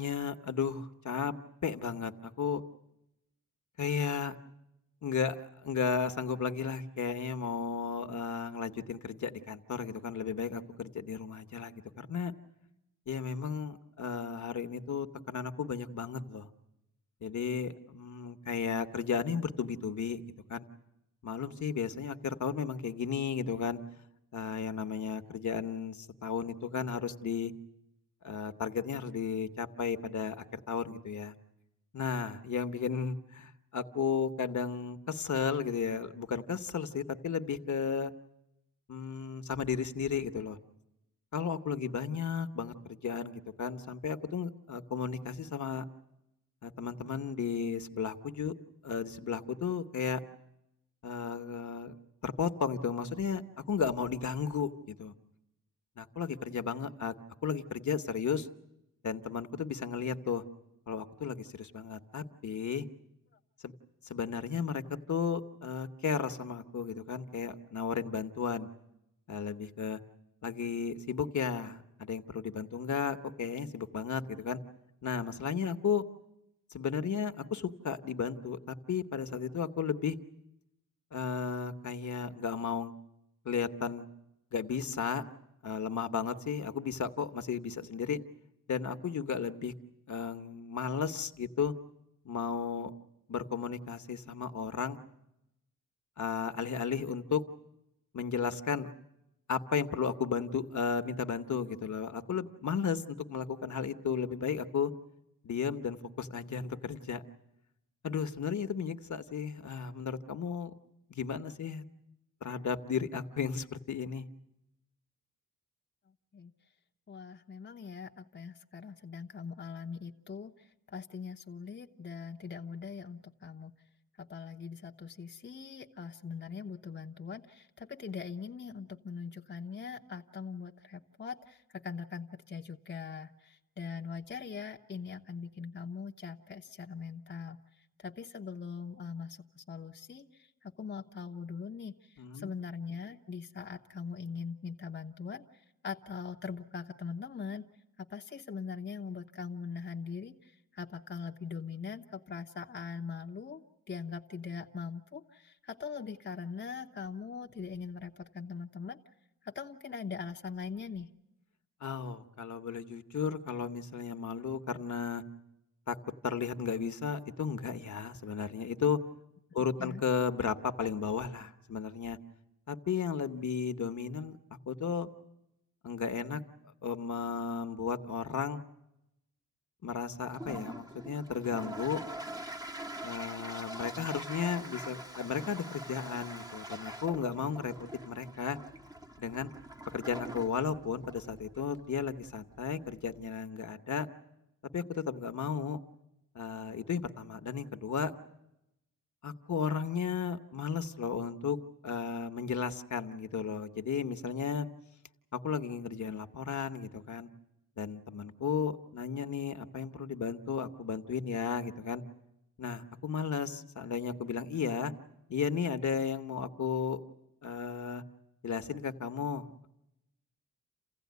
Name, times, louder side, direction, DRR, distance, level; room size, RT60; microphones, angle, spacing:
voice 1, 0.0-1.3 1.6-2.6 3.8-4.3 5.0-5.4 5.6-12.3 13.1-16.5 17.2-20.2 20.5-20.7 21.2-23.8 24.3-27.5 28.2-31.3 31.9-38.1 38.9-40.6 41.3-45.8 46.6-48.5 48.8-50.2 51.0-51.9 52.2-53.4 53.7-55.1 56.0-57.1 57.4-58.5 59.0-60.4 60.9-62.8 63.6-63.7 64.1-64.8 65.1-68.7 69.3-70.0 70.4-74.6 75.0-76.0 76.7-80.2 81.1-82.9 83.4-84.1 84.5-85.2 85.6-88.2 88.7-89.7 90.1-91.7 92.2-92.9 93.3-95.0 96.2-97.4 98.1-98.9 99.5-104.9 105.4-107.2 108.0-110.7 111.1-111.8 112.4-114.3 142.2-142.5 161.8-165.2 165.9-166.0 166.2-169.0 169.5-172.2 172.7-174.4 174.7-175.1 175.8-176.4 176.8-178.6 179.8-182.0 183.0-187.8 188.0-188.6 189.2-189.5 189.9-194.1 194.7-195.8 196.3-198.1 199.2-201.6 201.8-204.7 205.3-207.3 207.8-212.0 212.6-214.9 215.3-217.0 217.4-218.0 218.4-219.7, left 6 dB, 55° left, 9 dB, 1.1 m, -34 dB
voice 2, 117.1-120.5 120.9-123.7 124.2-137.6 138.0-145.4 145.8-147.7 148.0-159.0 159.4-161.1 169.8-170.0, left 6 dB, 30° left, 3 dB, 0.9 m, -41 dB
Toilet flush, 180.2-193.4, right 1 dB, 10° right, 0.9 m, -45 dB
29.0 x 15.5 x 9.4 m, 0.88 s
wide cardioid pair, 115°, 34 cm